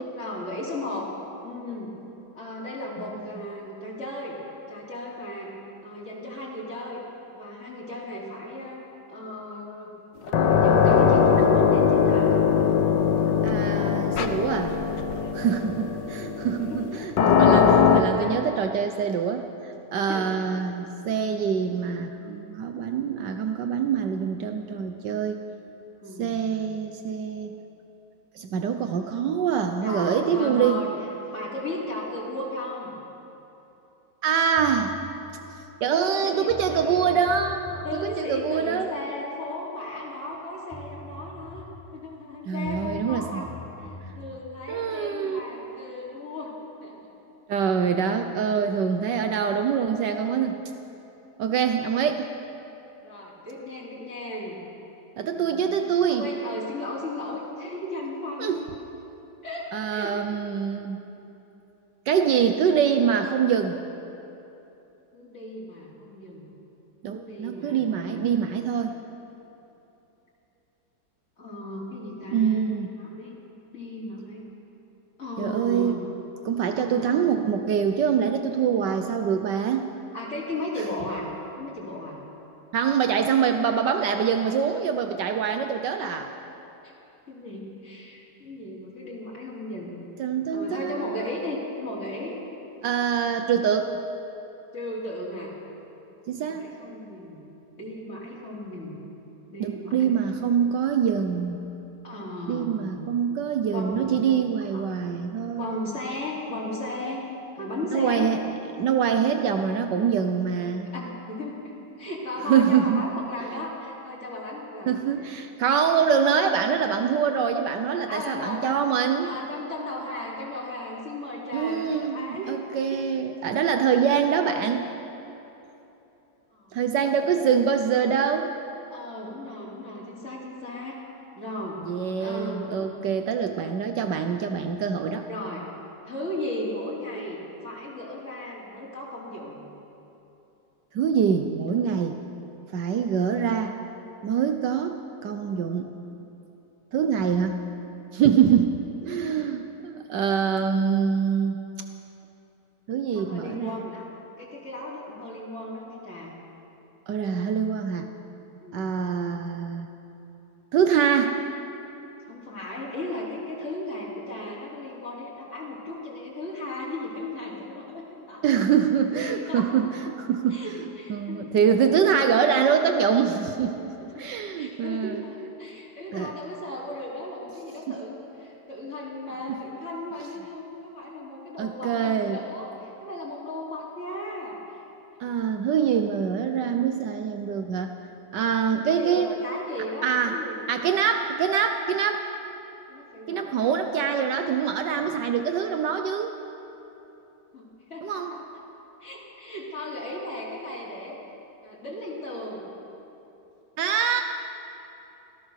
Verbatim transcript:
Rồi gợi ý số một. Ừm, ờ, đây là một à, trò chơi, trò chơi mà à, dành cho hai người chơi, và hai người chơi này phải ờ, ờ, ờ, dùng cả trí thông minh để chiến thắng. À, xe đũa à? Vậy là vậy là tôi nhớ tới trò chơi xe đũa. Ờ, xe gì mà không có bánh, à không có bánh mà là dùng trong trò chơi. Xe Ừm. xe Sao bà đố câu hỏi khó quá à. Thôi gợi ý Rồi tiếp thôi luôn đi. thôi, bà có biết trò cờ vua không? À, trời ơi, tôi có chơi cờ vua đó. Tôi có Tứ chơi cờ sĩ vua đó. ngự xe phó mã đó, có xe trong đó đó. Trời ơi, Lê đúng là Hoàng thường thấy trên bàn cờ vua. trời đất ơi, thường thấy ở đâu đúng luôn, sao không có. Ok, đồng ý. Rồi tiếp nha, tiếp nha. Là tới tôi chứ, tới tôi. Quên, ờ xin lỗi, xin lỗi. Nhanh quá. Ờm, cái gì cứ đi mà không dừng. Cứ đi mà không dừng. Đúng, Cứ nó đi cứ đi mà mãi, không đi dừng. mãi thôi. Ờ, cái gì ta? Ừm, Đi, đi mà phải. Ờ, trời ơi, cũng phải cho tôi thắng một một kèo chứ, không lẽ để tôi thua hoài sao được bà. à cái cái máy chạy bộ à? Cái máy chạy bộ à? Không, bà chạy xong bà, bà, bà bấm lại bà dừng bà xuống chứ bà, bà chạy hoài nó tôi chết à. Cái gì? Cái gì mà cứ đi mãi không dừng? Dun, dun, Ờ, thôi cho một gợi ý đi, cho một gợi ý. Ờ, trừu tượng. Trừu tượng à? Chính xác. Mãi không dừng. Đi mãi không dừng. Đi Được, đi mãi mà không. không có dừng. Đi Ờ, mà không có dừng, nó vòng chỉ đi hoài ờ, hoài thôi. vòng xe, vòng xe, à, bánh Nó quay xe. he- nó quay hết vòng rồi nó cũng dừng mà. À, rồi thôi cho bà thắng một lần đó. Thôi cho bà thắng một lần. Không, không được nói bạn đó là bạn thua rồi, chứ bạn nói là tại À sao bạn rồi, cho mình. à, trong trong đầu hàng, trong đầu hàng xin mời trà với đáp Ừm, án. ok. À, đó là thời gian đó bạn. Ờ, Thời gian đâu có dừng bao giờ đâu. ờ, đúng rồi, đúng rồi, chính xác, chính xác. Rồi, ờ, Yeah, ok, tới lượt bạn đó, cho bạn cho bạn cơ hội đó. rồi. Thứ gì mỗi ngày phải gỡ ra mới có công dụng? Thứ gì mỗi ngày phải gỡ ra mới có công dụng? Thứ ngày hả? Ờm, thứ Nó gì hơi mở liên ra? quan rồi đó. Cái cái cái đó nó cũng hơi liên quan đó nghe trà. Ở là liên quan hả? Ừ. À, thứ tha. Không phải, ý là cái cái thứ ngày của trà nó có liên quan đến đáp án một chút, cho nên cái thứ hai cái gì thứ ngày cho nó mới phải. Ừ, thì, thì thứ tha gỡ ra nó có tác dụng. Ừ. Thứ tha, thứ tha đâu có sờ vô được, đó là một cái gì đó tự tự hình mà, tự thân mà, chứ đâu không có phải là một cái đồ Ok. vật đâu nữa. Cái này là một đồ vật nha. À, thứ gì mà gỡ ra mới xài dùng được hả? À, Thứ cái gì rồi, cái cái gì đó, cái à gì. à cái nắp, cái nắp, cái nắp, Nó phải cái nắp gỡ hũ, nắp ra. chai rồi đó thì mới mở ra mới xài được cái thứ trong đó chứ, đúng không? Thôi gợi ý nè, cái này để à, đính lên tường. À,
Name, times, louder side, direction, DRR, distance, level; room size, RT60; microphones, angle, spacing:
voice 1, 0.1-1.1 1.4-1.9 2.3-4.4 4.7-5.5 5.8-7.0 7.3-8.8 9.1-9.9 10.2-12.4 16.5-17.0 17.2-17.4 17.7-18.4 20.1-20.3 20.8-21.0 26.0-26.7 29.8-30.9 31.3-32.9 35.8-37.0 37.8-43.5 43.8-46.5 46.8-47.0 53.0-54.6 55.3-55.8 56.1-58.6 59.4-59.6 59.9-60.1 65.1-66.5 67.1-68.3 71.4-73.3 73.7-74.5 75.2-76.0 76.7-77.2 80.1-81.3 81.6-82.2 86.0-86.2 86.8-86.9 87.3-90.0 90.5-92.4 94.7-95.5 96.4-97.4 97.8-99.0 99.5-100.4 102.0-103.1 103.7-104.2 104.7-105.0 105.5-107.2 107.6-108.3 110.9-115.0 118.1-122.6 122.9-123.0 126.5-127.4 128.9-131.0 131.4-131.8 132.2-132.9 135.3-135.6 136.1-139.6 149.1-149.4 153.1-154.1 154.4-156.3 158.6-158.9 162.3-168.4 169.2-170.1 170.5-171.5 174.1-184.8 188.7-191.1 192.9-193.8 197.5-198.6 199.0-201.2 201.6-202.6, left 1 dB, 40° left, -6 dB, 4.1 m, -36 dB
sound 1, 10.3-18.0, left 7 dB, 90° left, 1.7 m, -20 dB
voice 2, 13.4-14.8 15.3-25.4 26.2-27.5 28.4-30.8 34.2-35.0 35.8-38.9 42.5-43.4 44.7-45.4 47.5-50.6 51.4-52.3 55.2-56.3 58.4-58.6 59.7-61.0 62.1-63.8 67.0-69.0 72.3-72.9 75.4-76.0 76.4-79.9 82.7-86.3 90.2-91.2 92.8-93.9 96.3-96.7 99.6-101.6 102.5-105.8 107.9-108.4 108.8-110.9 112.5-113.1 114.9-119.3 121.5-124.8 126.7-128.5 131.8-135.3 140.9-142.2 142.7-143.8 144.2-145.9 146.9-147.6 148.1-148.7 149.0-151.6 152.9-153.8 157.1-158.1 158.7-159.9 160.7-161.3 168.4-173.9 174.2-175.2 176.1-176.3 177.9-178.0 179.5-179.6 181.6-182.4 185.2-187.9 188.3-189.3 190.0-190.4 190.7-192.3 193.3-196.3 198.0-198.3 203.8-204.2, right 7 dB, 80° right, 6 dB, 1.6 m, -24 dB
sound 2, 34.6-35.1 36.1-36.2 36.5-38.2 40.3-40.4 40.7-41.9 42.6-44.3, left 2 dB, 15° left, 1.0 m, -42 dB
26.5 x 16.5 x 6.5 m, 2.9 s
omnidirectional pair, 1.8 m